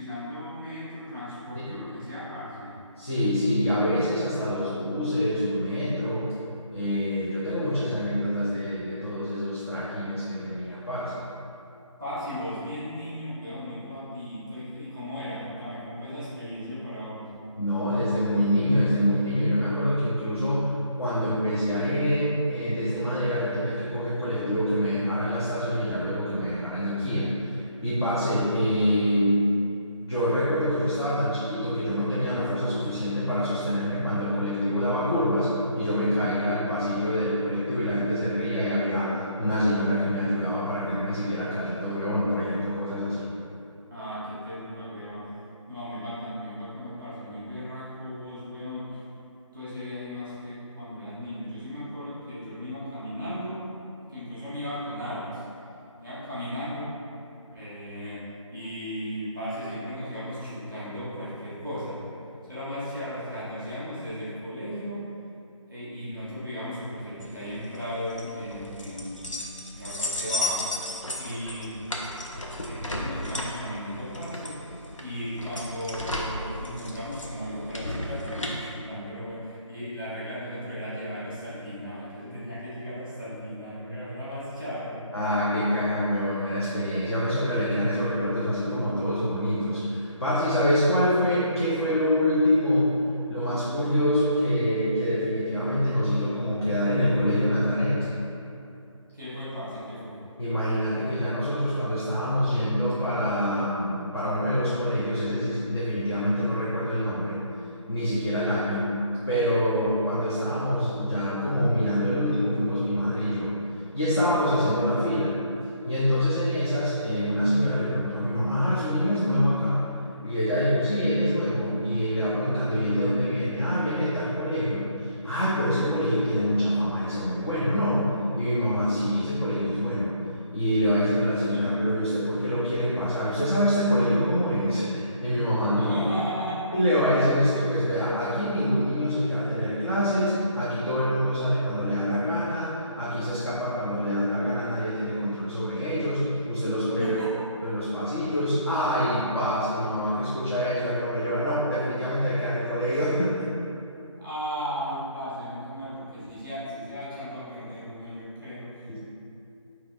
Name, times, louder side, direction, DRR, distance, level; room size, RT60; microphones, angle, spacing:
voice 1, 0.0-2.8 12.0-17.3 43.9-45.3 45.7-49.0 49.5-53.6 54.1-55.4 56.0-57.0 57.5-62.0 62.5-65.1 65.7-69.4 69.7-70.7 71.2-71.8 72.7-85.0 99.1-100.2 131.5-131.7 135.7-136.8 137.4-137.5 147.0-147.5 154.2-158.9, equal, 5° left, -11 dB, 0.9 m, -36 dB
voice 2, 3.0-6.3 6.7-11.2 17.6-29.4 30.0-35.5 35.7-43.3 85.1-92.9 93.3-98.1 100.4-107.4 107.9-108.9 109.3-113.5 113.9-115.3 115.8-119.8 120.2-128.1 128.4-130.1 130.5-135.9 136.7-147.2 147.6-153.5 158.9-159.0, equal, 50° left, -9 dB, 1.2 m, -25 dB
sound 1, 67.2-78.5, left 1 dB, 70° left, 1.0 m, -34 dB
8.9 x 3.4 x 3.6 m, 2.7 s
figure-of-eight pair, 165°, 17 cm